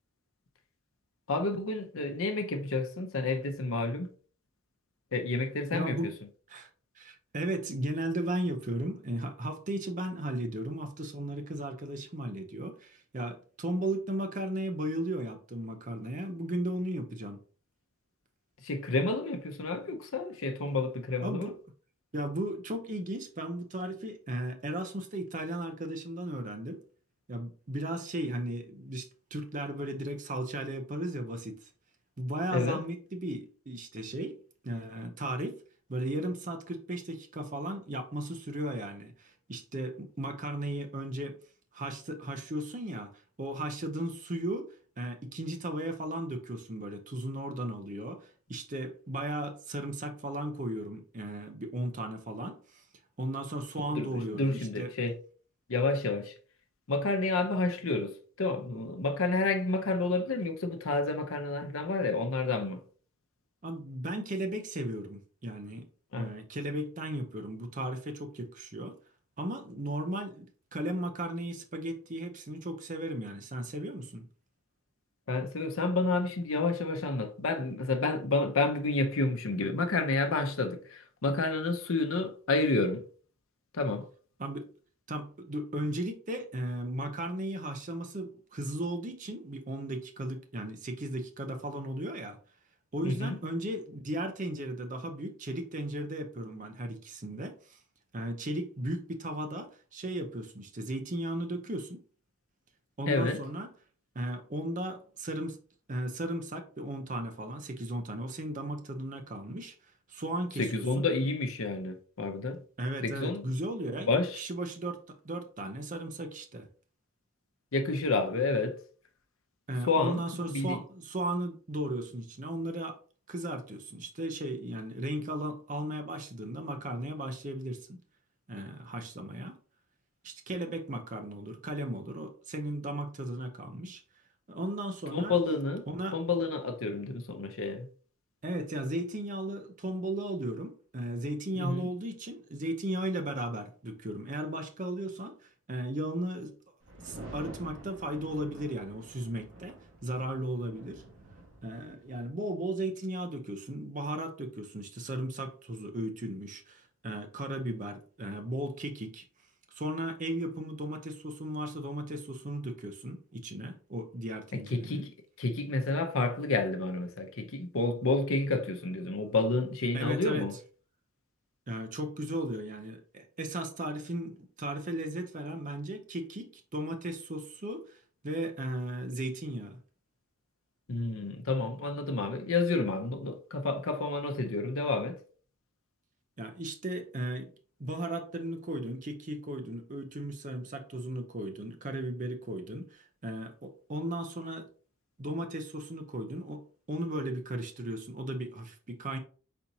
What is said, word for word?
Abi bugün e, ne yemek yapacaksın? Sen evdesin malum. E, yemekleri sen mi Ya bu yapıyorsun? evet, genelde ben yapıyorum. E, ha- hafta içi ben hallediyorum. Hafta sonları kız arkadaşım hallediyor. Ya ton balıklı makarnaya bayılıyor, yaptığım makarnaya. Bugün de onu yapacağım. Şey kremalı mı yapıyorsun abi yoksa şey ton balıklı kremalı Abi mı? bu, ya bu çok ilginç. Ben bu tarifi e, Erasmus'ta İtalyan arkadaşımdan öğrendim. Ya biraz şey, hani biz Türkler böyle direkt salçayla yaparız ya, basit. Bu bayağı Evet. zahmetli bir işte şey e, tarif. Böyle yarım saat kırk beş dakika falan yapması sürüyor yani. İşte makarnayı önce haşlı, haşlıyorsun ya, o haşladığın suyu e, ikinci tavaya falan döküyorsun, böyle tuzunu oradan alıyor. İşte bayağı sarımsak falan koyuyorum. Ee, bir on tane falan. Ondan sonra soğan Dur, dur doğruyorum. şimdi İşte şey yavaş yavaş. Makarnayı abi haşlıyoruz. Tamam mı? Makarna herhangi bir makarna olabilir mi? Yoksa bu taze makarnalar falan var ya onlardan mı? abi ben kelebek seviyorum. Yani Ha. e, kelebekten yapıyorum. Bu tarife çok yakışıyor. Ama normal kalem makarnayı, spagettiyi, hepsini çok severim yani. Sen seviyor musun? Ben seviyorum. Sen bana abi şimdi yavaş yavaş anlat. Ben mesela ben bana- ben bugün yapıyormuşum gibi. Makarnaya başladık. Makarnanın suyunu ayırıyorum. Tamam. Abi tam dur, öncelikle e, makarnayı haşlaması hızlı olduğu için bir on dakikalık, yani sekiz dakikada falan oluyor ya. O Hı hı. yüzden önce diğer tencerede, daha büyük çelik tencerede yapıyorum ben her ikisinde. E, çelik büyük bir tavada şey yapıyorsun, işte zeytinyağını döküyorsun. Ondan Evet. sonra e, onda sarım, e, sarımsak bir on tane falan, sekiz on tane, o senin damak tadına kalmış. Soğan sekiz on da kesiyorsun. iyiymiş yani harbiden. Evet, evet, sekiz on güzel oluyor ya. baş Kişi başı dört dört tane sarımsak işte. yakışır abi evet. Ee, Ondan Soğan sonra bili soğa- soğanı doğruyorsun içine. Onları kızartıyorsun. İşte şey, yani renk al almaya başladığında makarnaya başlayabilirsin ee, haşlamaya. İşte kelebek makarna olur, kalem olur. O senin damak tadına kalmış. Ondan ton sonra balığını ona, ton balığını atıyorum değil mi sonra şeye? evet, ya zeytinyağlı ton balığı alıyorum. Ee, Hı zeytinyağlı hı. olduğu için zeytinyağıyla beraber döküyorum. Eğer başka alıyorsan e, yağını s- arıtmakta fayda olabilir, yani o süzmekte zararlı olabilir. Ee, yani bol bol zeytinyağı döküyorsun, baharat döküyorsun, işte sarımsak tozu öğütülmüş, e, karabiber, e, bol kekik. Sonra ev yapımı domates sosun varsa domates sosunu döküyorsun içine, o diğer Ya tencerenin. kekik kekik mesela farklı geldi bana mesela. Kekik bol bol kekik atıyorsun diyorsun. O balığın şeyini Evet, alıyor mu? evet. Yani çok güzel oluyor yani. Esas tarifin tarife lezzet veren bence kekik, domates sosu ve e, zeytinyağı. Hmm, tamam anladım abi. Yazıyorum abi. Bunu kafa, kafama not ediyorum. Devam et. Yani işte e, baharatlarını koydun, kekiği koydun, öğütülmüş sarımsak tozunu koydun, karabiberi koydun. E, o- ondan sonra domates sosunu koydun. O- onu böyle bir karıştırıyorsun. O da bir hafif bir kaynıyor.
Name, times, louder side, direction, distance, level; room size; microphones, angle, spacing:
voice 1, 1.3-4.1 5.1-6.1 18.6-21.5 32.5-32.8 53.9-55.1 55.7-56.3 56.9-58.1 58.4-62.8 66.1-66.3 75.3-83.0 83.7-84.0 93.0-93.4 103.1-103.4 110.6-112.6 113.0-113.4 114.1-114.4 117.7-118.7 119.9-120.2 120.5-120.8 135.1-135.8 136.1-137.9 141.5-141.9 164.5-165.1 165.4-170.5 180.9-185.2, left 3 dB, 75° left, 0.7 m, -30 dB
voice 2, 5.7-6.1 6.5-6.7 7.0-17.4 21.2-21.5 22.1-26.8 27.3-31.6 32.2-35.5 35.9-41.4 41.7-43.1 43.4-44.7 45.0-52.8 53.2-54.9 63.6-65.9 66.2-69.0 69.4-70.5 70.7-74.3 84.4-84.7 85.1-92.4 92.9-97.8 98.1-102.0 103.0-103.7 104.1-105.6 105.9-109.7 110.1-111.0 112.8-114.1 114.3-116.7 119.7-123.0 123.3-128.0 128.5-129.6 130.2-134.0 134.5-135.4 135.9-136.2 138.4-145.4 145.7-146.5 147.0-151.0 151.6-159.2 159.7-165.1 169.9-170.5 171.7-179.8 186.4-187.5 187.8-194.7 195.2-199.2, right 1 dB, 40° right, 0.6 m, -36 dB
sound 1, 146.8-152.3, right 2 dB, 70° right, 1.3 m, -49 dB
4.3 x 4.1 x 2.7 m
head